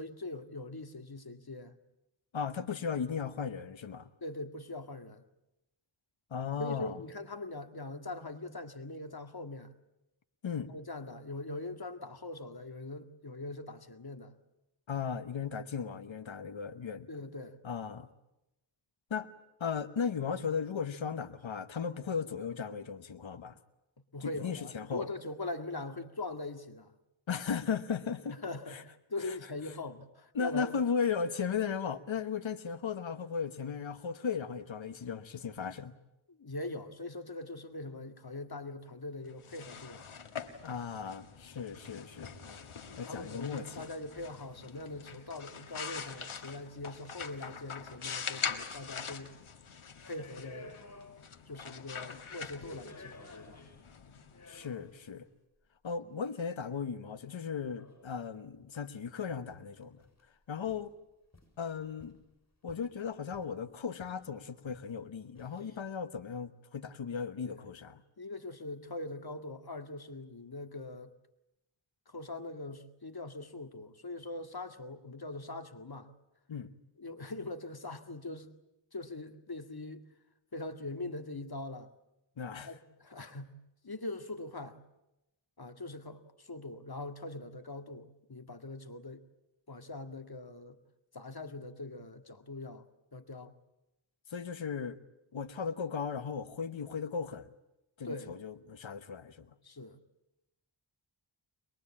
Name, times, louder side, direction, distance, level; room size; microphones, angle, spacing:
voice 1, 0.0-1.8 4.2-5.2 6.6-9.7 10.7-14.3 17.1-17.6 24.1-26.9 28.3-30.7 36.3-40.1 42.4-42.7 43.1-49.3 50.0-50.8 51.5-53.6 60.6-60.8 67.4-67.7 68.2-71.1 72.1-76.1 77.0-78.5 78.9-80.1 80.5-81.9 82.6-83.5 83.8-84.8 85.6-89.2 89.7-90.8 91.1-92.9 93.1-93.5 98.0-98.3 99.6-100.0, left 2 dB, 50° left, 2.1 m, -42 dB
voice 2, 2.3-4.1 6.3-7.0 10.4-10.7 14.9-17.1 17.6-18.1 19.1-19.3 19.6-23.6 24.2-25.1 27.3-28.4 28.7-28.8 29.2-29.4 30.3-35.9 40.6-42.3 43.0-43.9 54.5-55.3 55.8-60.0 60.5-60.9 61.6-62.2 62.6-68.0 76.5-76.7 82.4-82.7 94.3-95.0 95.3-97.5 98.0-99.5, left 6 dB, 70° left, 1.2 m, -36 dB
Abriendo Libro y Pasando Paginas, 39.3-55.0, left 6 dB, 90° left, 1.6 m, -44 dB
sound 1, 49.3-49.5 50.0-51.4 51.7-51.8 52.4-55.0 56.0-56.1 57.8-58.2 58.7-58.8 59.1-59.6 59.8-60.3 60.7-60.9 61.3-62.3 62.7-63.6 64.0-64.2 64.5-64.9 65.4-65.8, left 2 dB, 35° left, 7.1 m, -54 dB
23.0 x 21.5 x 8.6 m
wide cardioid pair, 50°, 48 cm